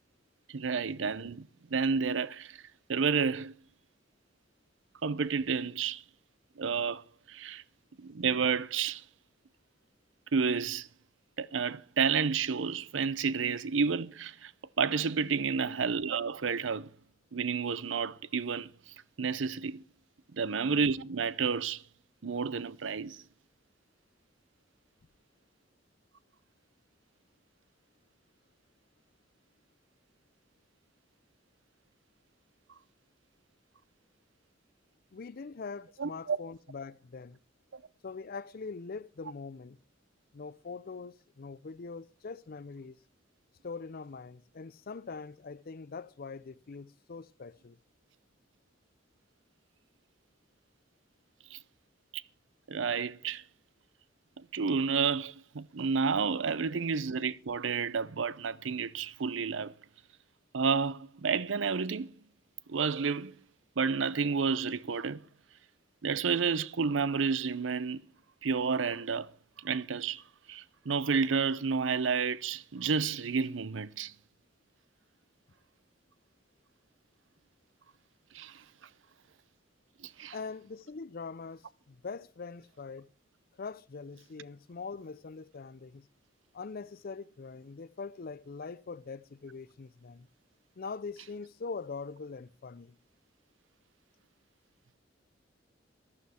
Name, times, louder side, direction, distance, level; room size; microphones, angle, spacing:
voice 1, 0.5-2.6 2.9-3.5 5.0-6.0 6.6-7.0 7.3-7.6 8.0-9.0 10.3-10.9 11.4-14.5 14.8-16.9 17.3-18.7 19.2-19.8 20.3-21.8 22.2-23.2 36.0-36.4 37.7-37.8 51.5-51.6 52.1-52.2 52.7-53.4 54.4-59.7 60.5-62.2 62.7-63.4 63.8-65.2 66.0-68.0 68.4-69.3 69.6-70.2 70.5-74.1 78.3-78.6 80.0-80.3, right 5 dB, 80° right, 0.6 m, -30 dB
voice 2, 35.1-37.4 38.0-39.8 40.3-43.0 43.6-47.8 80.3-83.1 83.6-86.1 86.5-90.3 90.8-93.0, left 4 dB, 50° left, 0.5 m, -43 dB
14.5 x 11.5 x 4.3 m
head